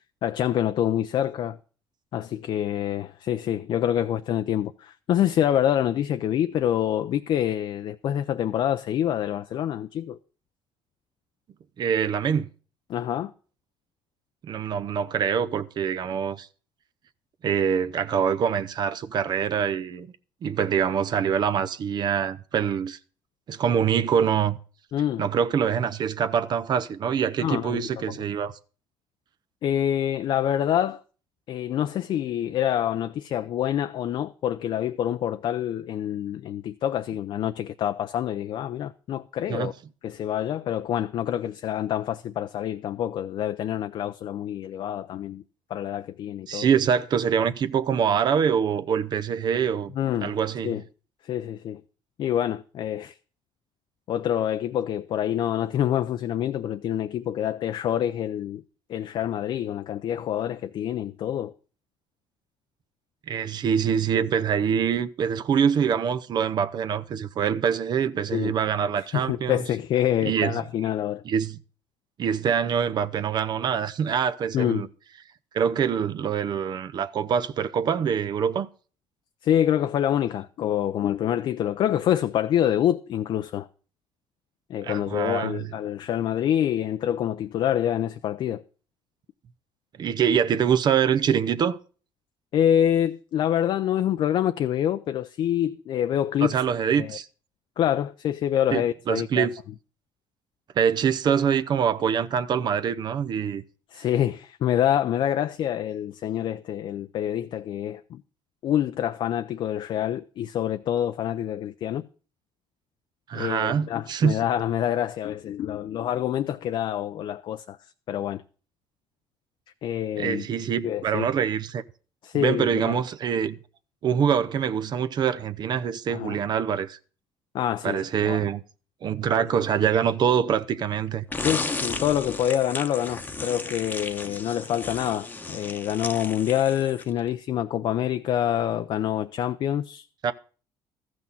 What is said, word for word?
La Champions lo tuvo muy cerca. Así que sí, sí, yo creo que es cuestión de tiempo. No sé si era verdad la noticia que vi, pero vi que después de esta temporada se iba del Barcelona, el chico. Eh, Lamine, Ajá. no, no, no creo porque, digamos, eh, acabó de comenzar su carrera y, y, pues, digamos, salió de la Masía, pues es como un ícono. Mm. No creo que lo dejen así escapar tan fácil, ¿no? ¿Y a qué No, equipo no, viste que se tampoco. iba? Eh, la verdad, eh, no sé si era noticia buena o no, porque la vi por un portal en, en TikTok, así que una noche que estaba pasando y dije, ah, mira, no creo que se vaya, pero bueno, no creo que se la hagan tan fácil para salir tampoco. Debe tener una cláusula muy elevada también para la edad que tiene y Sí, todo. exacto. Sería un equipo como árabe o, o el P S G o Mm, algo así. sí, sí, sí, sí. Y bueno, eh, otro equipo que por ahí no, no tiene un buen funcionamiento, pero tiene un equipo que da terror es el, el Real Madrid, con la cantidad de jugadores que tiene y todo. Eh, sí, sí, sí. Pues ahí pues, es curioso, digamos, lo de Mbappé, ¿no? Que se fue del P S G y el P S G Sí. iba a ganar la El Champions. P S G Y está en la es, final ahora. y es, y este año Mbappé no ganó nada. Ah, pues el, Mm. creo que el- lo de la Copa, Supercopa de Europa. Sí, creo que fue la única, como, como el primer título. Creo que fue su partido debut incluso, eh, cuando llegó Ajá. al, al Real Madrid y entró como titular ya en ese partido. ¿Y, que, y a ti te gusta ver el Chiringuito? Eh, la verdad no es un programa que veo, pero sí eh, veo O sea, clips. los eh, edits. claro, sí, sí, veo los Sí, edits los ahí que clips. hacen. Es chistoso ahí como apoyan tanto al Madrid, ¿no? Y Sí, me da, me da gracia el señor este, el periodista que es ultra fanático del Real y sobre todo fanático de Cristiano. Eh, ajá. da- me da, me da gracia a veces lo- los argumentos que da o, o las cosas, pero bueno. Eh, Eh, sí, sí, ¿Qué iba a para uno decir? reírse. Ven, Sí, pero literal. digamos, eh, un jugador que me gusta mucho de Argentina es este Ajá. Julián Álvarez. Ah, sí, sí, está bueno. Parece un crack, o sea, ya ganó todo prácticamente. Sí, sí, todo lo que podía ganar lo ganó. Creo que no le falta nada. Eh, ganó Mundial, finalísima Copa América, ganó Champions.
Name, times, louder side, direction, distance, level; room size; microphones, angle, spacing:
voice 1, 0.2-1.6 2.1-10.2 12.9-13.3 24.9-25.2 27.4-27.8 29.6-31.0 31.5-39.7 40.0-45.4 45.7-46.7 49.9-50.3 50.6-50.8 51.2-51.8 52.2-53.2 54.1-58.6 58.9-61.5 68.3-68.5 69.0-71.2 74.5-74.9 79.4-83.7 84.7-88.6 92.5-96.6 97.0-97.2 97.8-99.5 103.9-108.2 108.6-112.1 113.3-117.8 118.1-118.4 119.8-120.5 120.8-121.3 122.2-123.0 126.1-126.4 127.5-128.4 129.4-129.5 131.4-140.1, left 10 dB, 55° left, 0.5 m, -26 dB
voice 2, 11.8-12.4 14.4-16.5 17.4-20.1 20.4-23.0 23.5-24.6 25.2-28.5 39.5-39.7 46.5-49.9 50.2-50.8 63.3-69.6 70.2-70.6 71.2-71.6 72.2-74.9 75.5-78.7 84.8-85.6 90.0-91.8 96.4-97.3 98.7-99.5 100.8-103.6 113.3-114.4 120.2-121.8 122.3-123.6 124.0-127.0 127.8-128.6 129.0-131.2 140.2-140.3, right 7 dB, 45° right, 0.7 m, -24 dB
sound 1, 131.3-137.2, left 3 dB, 15° left, 0.9 m, -34 dB
14.0 x 6.1 x 7.1 m
cardioid pair, 115°, 10 cm